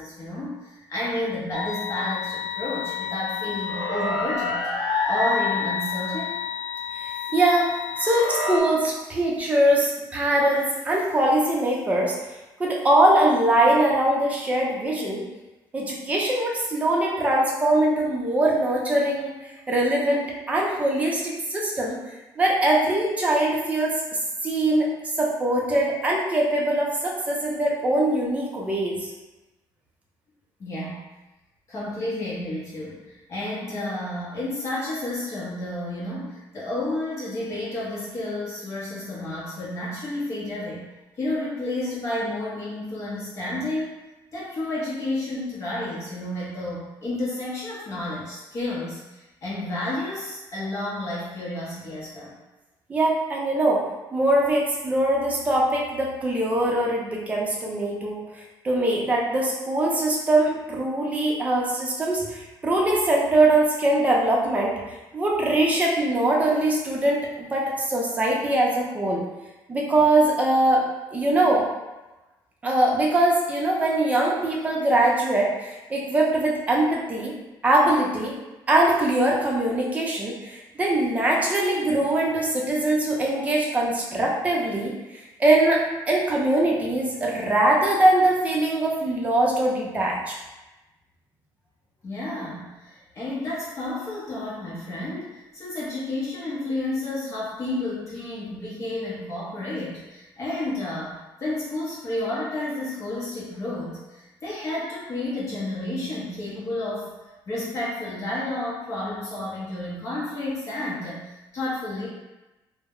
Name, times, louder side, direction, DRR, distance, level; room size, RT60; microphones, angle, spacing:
voice 1, 0.0-4.7 5.1-6.4 30.6-31.0 31.7-40.9 41.2-44.0 44.3-52.3 92.0-107.1 107.5-112.1, left 1 dB, 35° left, -7 dB, 0.7 m, -31 dB
sound 1, 1.5-8.6, left 5 dB, 85° left, 0.5 m, -28 dB
voice 2, 7.0-7.7 8.0-12.2 12.6-15.2 15.7-19.3 19.7-22.0 22.4-23.9 24.4-24.9 25.2-29.1 52.9-53.8 54.1-58.2 58.6-64.7 65.1-69.2 69.7-70.8 71.1-71.6 72.6-77.3 77.6-78.3 78.7-84.9 85.4-85.8 86.1-90.3, right 1 dB, 15° right, -3 dB, 0.5 m, -22 dB
2.1 x 2.0 x 3.5 m, 1.1 s
cardioid pair, 145°, 8 cm